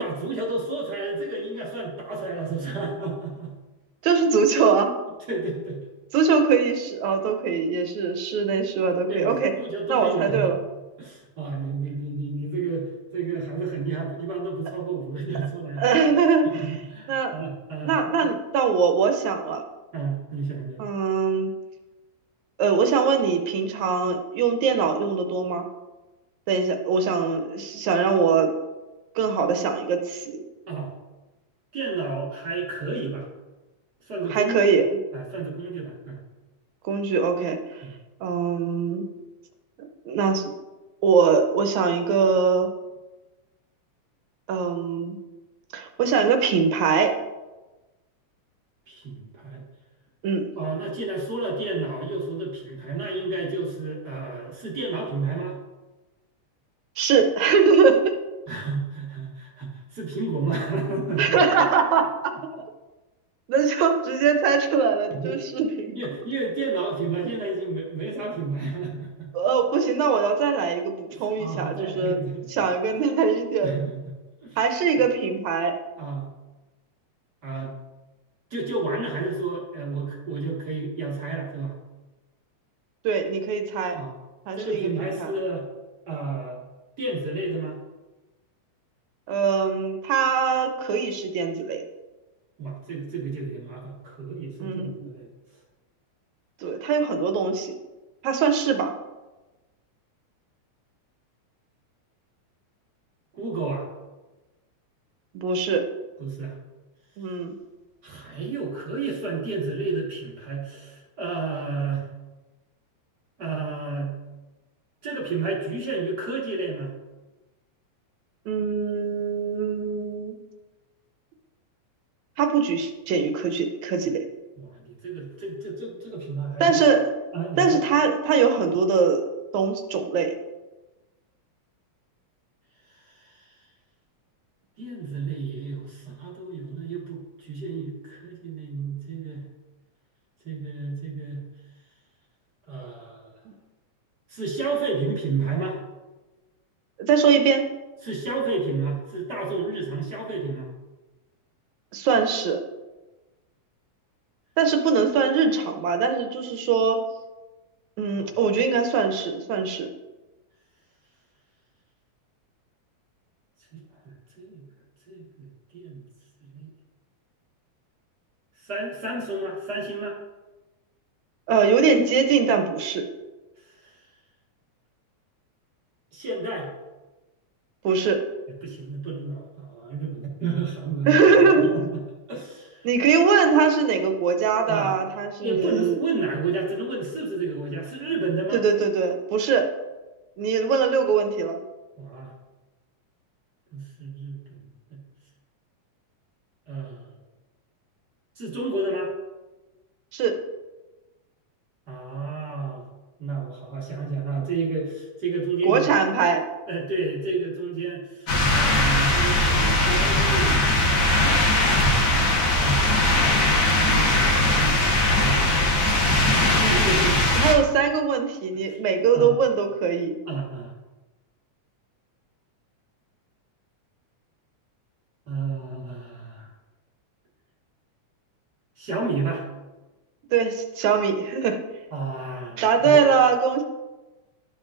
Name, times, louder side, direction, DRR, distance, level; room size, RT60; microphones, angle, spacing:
voice 1, 0.0-3.5 5.3-5.8 9.1-10.6 11.0-15.9 16.4-18.3 19.9-20.8 30.7-30.9 31.7-33.3 34.0-34.7 35.1-36.2 37.8-37.9 48.9-49.6 50.6-55.5 58.5-61.4 62.3-62.6 65.1-65.3 65.9-69.3 71.1-72.6 73.6-74.6 76.0-76.3 77.4-77.7 78.5-81.7 83.9-84.1 84.5-85.6 86.1-86.6 87.0-87.8 92.6-95.3 103.3-103.8 106.2-106.5 108.0-112.0 113.4-114.1 115.0-116.9 124.6-126.8 127.3-127.8 132.9-133.5 134.8-139.4 140.4-141.4 142.7-143.3 144.3-145.8 148.0-150.7 158.2-158.3 163.7-164.6 165.1-166.0 166.4-166.7 168.6-170.2 173.8-173.9 176.1-176.7 178.6-181.9 182.3-182.9 184.7-184.9 185.4-188.6 192.0-192.3 193.7-194.6 194.9-195.0 196.7-197.1 198.3-199.1 201.9-202.9 203.2-205.9 206.7-211.3 212.6-217.2 218.7-218.8 219.1-219.3 220.3-220.7 225.3-226.5 228.8-229.4 231.9-233.0, right 4 dB, 40° right, -4 dB, 1.6 m, -31 dB
voice 2, 4.0-4.9 6.1-9.5 9.9-10.6 15.8-16.7 17.1-17.4 17.9-19.6 20.8-21.5 22.6-25.7 26.5-28.5 29.2-30.4 34.3-34.9 36.8-37.8 38.2-39.1 40.1-40.5 41.0-42.7 44.5-45.2 45.7-47.1 50.2-50.5 57.0-58.0 61.2-62.1 63.5-66.0 69.3-72.2 72.5-73.8 74.6-75.8 83.0-84.0 84.5-84.9 85.2-85.3 89.3-91.8 94.6-94.9 96.6-97.7 98.2-98.9 105.3-105.9 107.2-107.5 118.5-120.4 122.4-124.2 126.6-127.1 127.6-129.3 129.5-130.3 147.0-147.7 151.9-152.6 154.6-157.0 158.0-159.9 171.5-173.1 177.8-178.2 181.1-181.7 182.8-186.0 188.5-189.7 190.4-191.6 200.1-200.3 205.6-206.4 217.4-220.2 230.3-231.6 232.6-233.6, right 6 dB, 75° right, 5 dB, 2.0 m, -22 dB
sound 1, 208.3-217.5, left 1 dB, 60° left, 1.1 m, -20 dB
12.0 x 5.3 x 2.5 m, 1.1 s
omnidirectional pair, 3.4 m